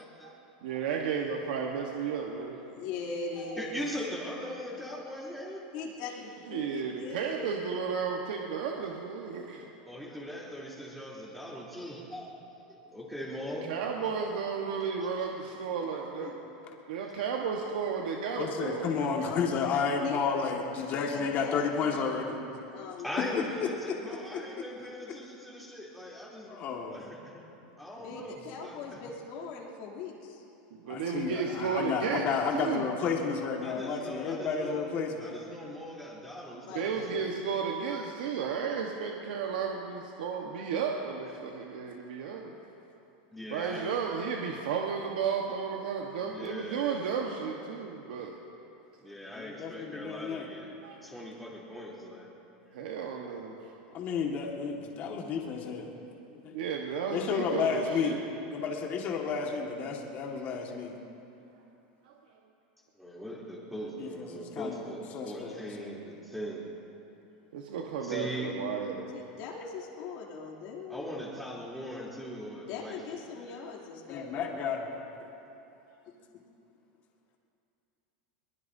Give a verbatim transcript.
Yeah, that game will probably mess me up, man. Yeah. You, you took the under in the Cowboys game? He, that, yeah, the Panthers the one I would take the under. Oh, he threw that thirty-six yards to Donald, too. Okay, Maul. Cowboys don't really run up the score like that. The Cowboys score when they got to. Come on, he's like, all right, Maul, like, Jackson ain't got thirty points already. Um, I ain't been paying attention to the shit. Like, I just, oh. I don't know. The Cowboys been scoring for weeks. But then we get scored again. I got, I got the replacements right now. Everybody got the replacements. I just know Maul got Donald. They was getting scored against, too. I ain't expect Carolina to be scored, be up on this fucking game, to be honest. Yeah. Right now, he'd be fumbling the ball, throwing a lot of dumb shit. They were doing dumb shit, too, but... Yeah, I expect Carolina to get twenty fucking points tonight. Hell no. I mean, that, that was defense here. Yeah, that was They showed up last week. I'm about to say, they showed up last week, but that's, that was last week. Right, what the Colts defense was kind of fourteen and ten. Let's go come back to the wire. That was a score, though. They I wanted Tyler Warren, too. That like, could get some yards and stuff. Yeah, Matt got it.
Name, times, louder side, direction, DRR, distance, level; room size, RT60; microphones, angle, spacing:
voice 1, 0.0-0.3 0.7-0.8 3.4-5.6 9.8-12.3 12.9-13.7 14.2-14.3 17.0-17.2 23.0-26.6 26.9-27.4 27.8-29.0 33.6-34.9 35.2-37.4 43.3-44.0 46.2-47.0 49.0-50.7 51.0-52.3 63.0-66.6 68.0-68.6 70.9-73.0 73.3-73.6, equal, ahead, -6 dB, 3.3 m, -40 dB
voice 2, 0.6-2.6 6.5-9.7 13.7-15.3 15.6-16.3 16.9-18.9 30.8-32.2 32.5-32.9 36.5-42.5 43.5-48.4 50.8-51.1 52.7-53.7 56.5-58.3 62.0-62.1 67.5-69.1, right 6 dB, 85° right, 0 dB, 1.3 m, -33 dB
voice 3, 2.6-3.8 5.7-7.6 19.1-19.5 20.0-20.5 20.9-22.4 22.7-23.5 28.0-30.4 36.6-36.9 69.1-71.0 72.7-74.5 75.9-76.0, left 4 dB, 60° left, -3 dB, 3.0 m, -41 dB
voice 4, 18.3-22.4 23.6-23.9 24.3-24.4 26.5-27.1 28.1-28.2 30.9-35.4 49.3-50.5 53.9-56.0 56.4-56.6 57.1-58.2 58.5-60.9 64.0-66.0 74.1-74.9, left 5 dB, 40° left, 0 dB, 1.8 m, -32 dB
22.0 x 20.5 x 2.8 m, 2.9 s
supercardioid pair, 145°, 5 cm